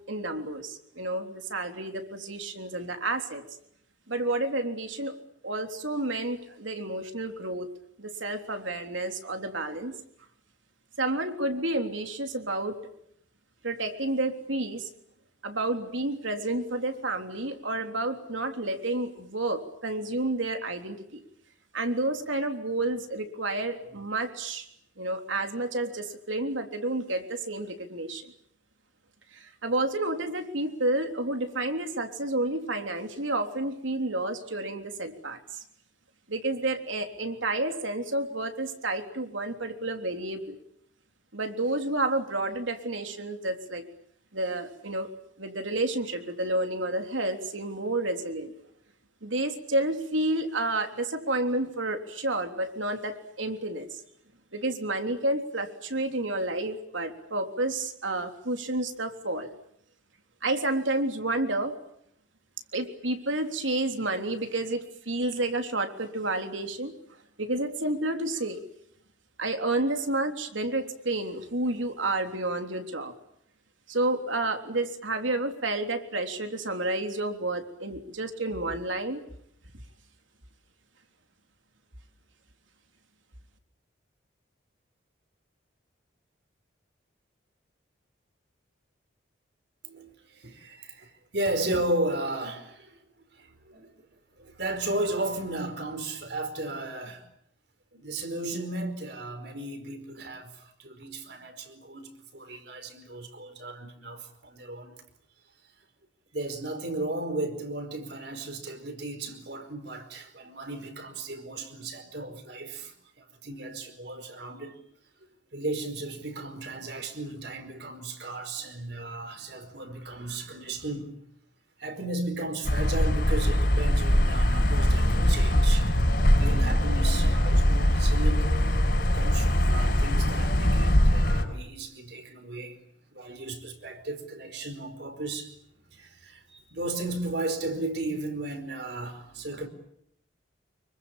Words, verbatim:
in numbers, you know, the salary, the positions, and the assets. But what if ambition also meant the emotional growth, the self awareness, or the balance? Someone could be ambitious about protecting their peace, about being present for their family, or about not letting work consume their identity. And those kind of goals require much, you know, as much as discipline, but they don't get the same recognition. I've also noticed that people who define their success only financially often feel lost during the setbacks because their e- entire sense of worth is tied to one particular variable. But those who have a broader definition, that's like the, you know, with the relationship, with the learning or the health, seem more resilient. They still feel uh, disappointment for sure, but not that emptiness. Because money can fluctuate in your life, but purpose uh, cushions the fall. I sometimes wonder if people chase money because it feels like a shortcut to validation, because it's simpler to say, I earn this much, than to explain who you are beyond your job. So, uh, this have you ever felt that pressure to summarize your worth in just in one line? Yeah, so uh, that choice often uh, comes after uh, disillusionment. Uh, many people have to reach financial goals before realizing those goals aren't enough on their own. There's nothing wrong with wanting financial stability, it's important, but when money becomes the emotional center of life, everything else revolves around it. Relationships become transactional, time becomes scarce, and uh, self worth becomes conditional. Happiness becomes fragile because it depends on uh, numbers that can change. Real happiness, emotional resilience, comes from uh, things that can't uh, be easily taken away. Values, perspective, connection, or purpose. Those things provide stability even when uh, circumstances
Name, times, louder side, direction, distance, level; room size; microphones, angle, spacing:
voice 1, 0.1-3.4 4.1-5.2 5.4-7.7 8.0-9.9 11.0-12.8 13.6-14.9 15.4-21.2 21.7-24.7 25.0-28.3 29.3-35.6 36.3-40.6 41.3-43.9 44.3-45.1 45.4-48.5 49.2-53.9 54.5-59.5 60.4-61.7 62.7-66.9 67.4-68.6 69.4-73.1 73.9-79.2, right 2 dB, 80° right, 3.5 m, -30 dB
voice 2, 89.8-93.0 93.3-93.9 94.4-97.2 97.9-104.9 106.3-114.8 115.5-121.1 121.8-125.9 126.3-128.8 129.1-132.8 133.1-135.5 135.9-139.7, right 2 dB, 60° right, 4.8 m, -35 dB
sound 1, 122.6-131.5, equal, 50° left, 6.1 m, -22 dB
26.5 x 24.0 x 8.8 m
head